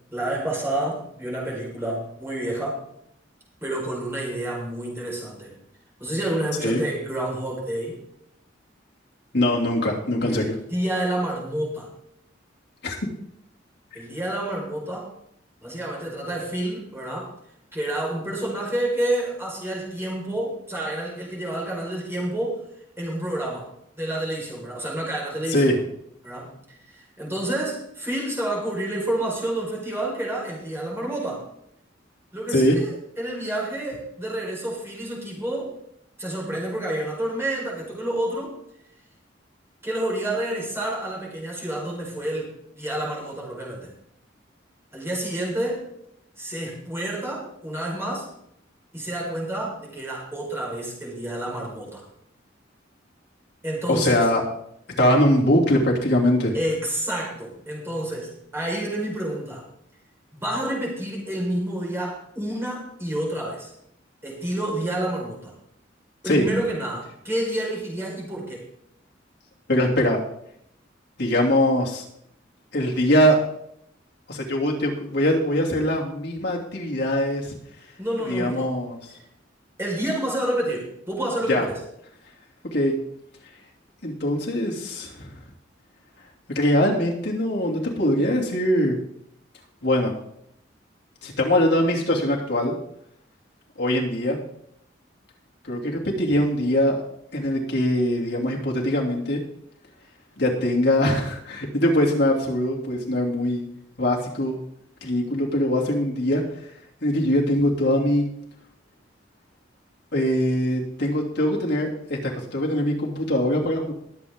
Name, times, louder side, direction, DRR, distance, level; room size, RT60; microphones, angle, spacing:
voice 1, 0.1-2.8 3.6-5.5 6.0-7.9 10.2-11.9 13.9-15.1 15.6-17.3 17.7-22.6 23.0-23.7 24.0-25.8 26.2-31.5 32.3-32.9 33.2-35.7 36.2-38.5 39.8-43.9 44.9-45.9 46.4-48.3 48.9-52.0 53.6-54.3 56.5-59.6 60.3-63.7 64.2-65.5 66.2-68.7 78.0-78.7 79.8-81.8, right 1 dB, 15° right, -4 dB, 4.5 m, -29 dB
voice 2, 9.3-10.6 12.8-13.0 25.5-25.8 32.5-32.8 53.9-54.4 55.0-56.5 66.2-66.5 69.7-70.2 71.2-72.0 72.7-73.4 74.3-77.5 78.3-79.1 81.5-81.7 82.7-82.9 84.0-85.3 86.5-89.0 89.8-90.1 91.2-92.7 93.8-94.4 95.6-97.0 97.3-99.4 100.4-103.6 104.0-104.6 105.0-106.4 107.0-108.2 110.1-113.9, left 1 dB, 65° left, -2 dB, 2.6 m, -22 dB
21.5 x 7.6 x 3.6 m, 0.74 s
head